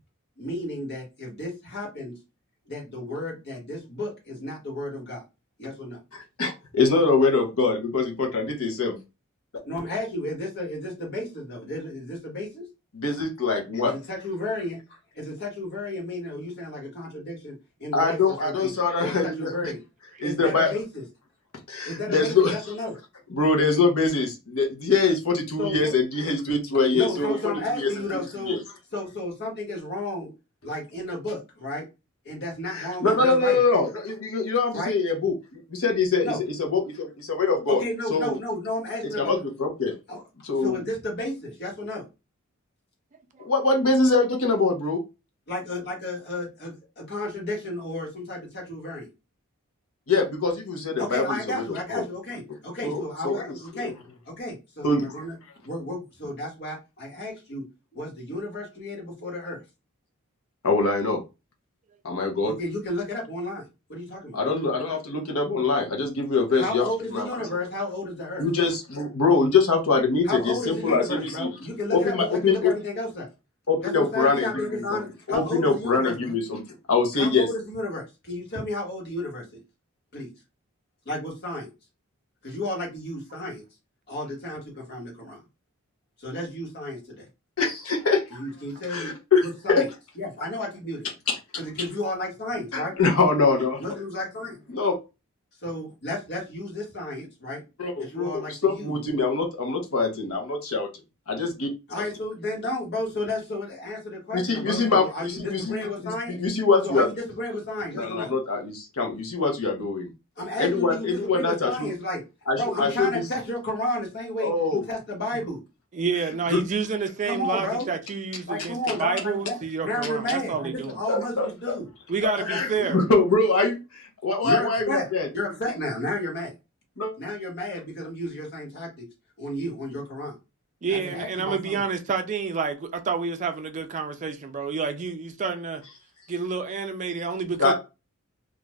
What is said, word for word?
Meaning that if this happens, that the word, that this book is not the word of God. Yes or no? It's not the word of God because it contradicts itself. No, I'm asking you, is this a, is this the basis though? Is, is this the basis? Basic like what? It's a textual variant. It's a textual variant meaning, or you sound like a contradiction in the I don't I don't sound like it's is the basis. Is that there's no, yes or no? Bro, there's no basis. The, here is forty-two so, years and here is twenty-one years. No, so, so forty-two years and though, so, years. So, so something is wrong, like in a book, right? And that's not wrong. No, no, no, no, no, no, no. You, you don't have to right? say a book. You said it's a, no. it's, a, it's a book. It's a, it's a word of God. Okay, no, so no, no, no. I'm asking. It cannot be broken. Oh, so, so is this the basis? Yes or no? What what basis are you talking about, bro? Like a like a a, a contradiction or some type of textual variant. Yeah, because if you say the okay, Bible I got is you, I got you. Okay, okay, so, so, I, okay, okay. So so, gonna, we're, we're, so that's why I asked you: was the universe created before the earth? How will I know? Am I God? Okay, you can look it up online. What are you talking about? I don't know. I don't have to look it up online. I just give you a verse. How you old is the universe? How old is the earth? You just, bro, you just have to admit it. It's simple as A B C. You can look it up. You can look everything else up. Open the Quran and give me something. Open the Quran and give me something. I will say yes. How old is the universe? Can you tell me how old the universe is, please? Like with science, because you all like to use science all the time to confirm the Quran. So let's use science today. Can you, can you tell me with science? Yes, I know I keep muted. Because you all like science, right? No, no, no. Muslims like science. No. So let's let's use this science, right? Bro, bro, like stop muting me. I'm not I'm not fighting. I'm not shouting. I just give. All right, so then no, bro. So that's so to answer the question. You see, you see, bro, you see, you see, with science? You see what so you are disagreeing with science. No, no, no, not at least. Come, you see what you are doing. I'm asking anyone, you anyone that has science, like, I should, bro, I'm I trying to test your Quran the same way oh. you test the Bible. Yeah, no, he's using the same on, logic bro. that you use like, against on, the Bible to your Quran. That's all they're doing. All Muslims do. We gotta be fair, bro. Bro, I. Why? Why? Why? Why you're upset now. Now you're mad. No. Now you're mad because I'm using your same tactics on you on your Quran. Yeah, and, and I'm gonna be honest, Tadeen, like I thought we was having a good conversation, bro. You like you you starting to get a little animated only because. God.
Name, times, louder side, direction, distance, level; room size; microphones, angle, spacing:
voice 1, 0.4-2.2 2.7-5.2 5.6-6.0 9.6-12.7 13.8-18.7 19.0-19.8 20.2-21.0 21.8-23.0 25.6-26.0 26.7-28.6 28.9-30.3 30.6-31.9 32.2-33.6 34.7-34.9 36.2-36.4 37.7-39.4 40.1-40.2 40.6-42.0 45.5-49.1 51.0-54.0 54.2-55.3 55.6-57.6 57.9-59.6 62.4-64.4 66.5-68.4 70.2-73.3 73.8-76.3 77.1-79.6 80.1-80.3 81.0-81.7 82.4-83.6 84.1-85.4 86.2-87.3 88.3-89.1 89.4-89.9 90.2-91.1 91.6-93.0 93.8-94.7 95.6-97.6 98.0-99.0 101.9-106.4 106.8-108.3 110.4-112.2 112.5-115.6 117.2-117.9 118.4-121.9 122.4-123.1 124.4-125.1 125.3-126.5 127.2-129.1 129.4-130.3 130.9-131.8 137.4-137.7, left 1 dB, 50° left, 1.3 m, -32 dB
voice 2, 6.4-9.0 12.9-13.9 17.9-19.5 20.2-20.7 21.7-22.5 23.3-27.9 28.5-28.6 32.7-37.8 38.1-38.4 39.2-39.9 40.4-40.8 43.4-45.0 50.1-51.6 51.9-52.0 52.8-53.4 53.8-53.9 54.8-55.1 60.6-61.2 62.0-62.5 64.3-66.9 67.1-67.2 68.4-71.5 71.9-72.7 73.7-75.0 75.3-76.6 76.9-77.5 87.6-88.4 88.9-89.8 91.3-91.4 92.7-93.8 94.7-94.9 97.8-100.9 101.3-101.7 104.3-105.8 106.0-107.1 107.9-110.1 110.6-111.9 112.5-113.2 114.4-114.8 116.5-116.6 121.1-121.5 122.2-125.3 127.0-127.1 137.6-137.7, left 4 dB, 70° left, 0.8 m, -23 dB
voice 3, 115.9-121.0 122.1-123.0 130.8-135.8 136.3-137.7, right 5 dB, 35° right, 0.4 m, -29 dB
2.5 x 2.4 x 3.1 m
head